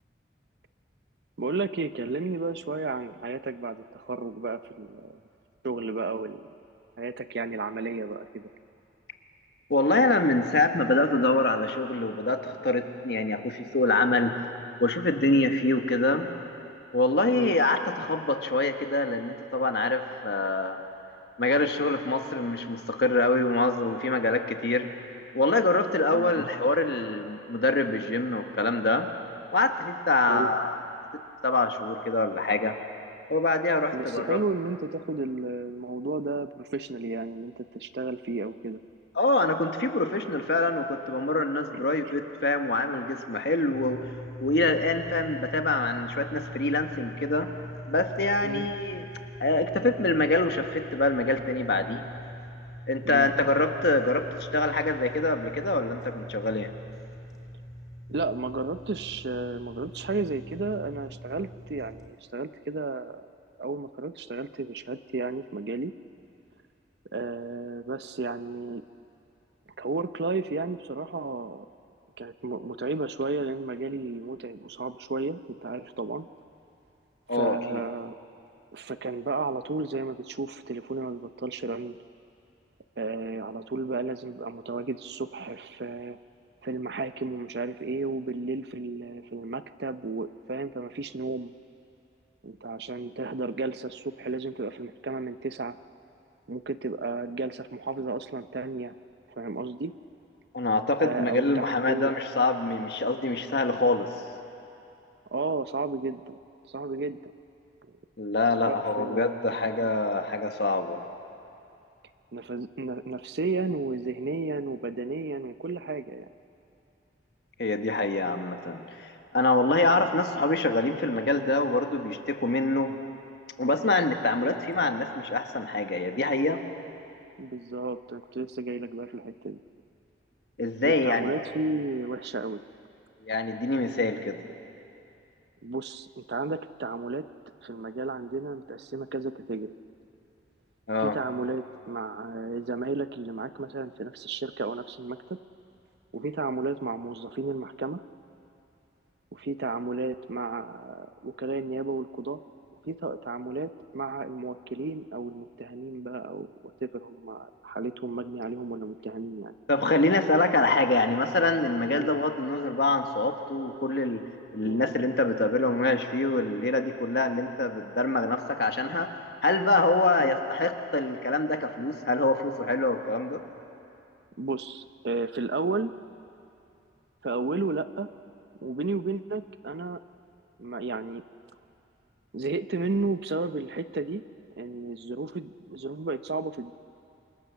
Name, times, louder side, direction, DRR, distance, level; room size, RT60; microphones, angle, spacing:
voice 1, 1.4-5.2 5.6-6.5 7.0-8.4 17.3-17.5 26.1-26.3 30.3-30.5 33.9-38.8 41.7-41.8 48.4-48.7 53.0-53.3 58.1-63.3 63.6-65.9 67.1-68.8 69.8-71.7 72.2-76.3 77.3-78.2 78.7-82.0 83.0-86.2 86.6-91.5 92.4-95.8 96.5-98.9 99.4-99.9 101.0-102.1 105.3-106.4 106.7-107.3 108.5-109.9 112.3-116.3 124.4-124.6 127.4-129.6 130.8-132.6 135.6-137.2 137.6-139.7 141.0-145.2 146.1-148.0 149.3-152.4 152.8-156.5 156.8-159.5 162.0-162.1 164.6-164.8 170.2-170.4 174.4-175.9 177.2-178.1 178.6-180.0 180.6-181.2 182.3-184.2 184.6-186.7, right 3 dB, 65° right, 12 dB, 0.7 m, -33 dB
voice 2, 9.7-14.4 14.8-16.3 16.9-20.8 21.4-24.9 25.3-29.1 29.5-30.8 31.4-32.8 33.3-34.4 39.2-44.0 44.4-47.5 47.9-49.1 49.4-52.0 52.9-54.2 54.5-56.7 77.3-77.8 100.5-104.1 108.2-111.0 117.6-118.8 119.3-123.0 123.6-126.6 130.6-131.3 133.2-134.4 140.9-141.2 159.7-164.2 164.5-169.1 169.4-173.4, left 2 dB, 65° left, 6 dB, 1.4 m, -25 dB
sound 1, 43.7-62.1, equal, 20° left, 2.1 m, -43 dB
27.5 x 24.0 x 7.0 m, 2.7 s
head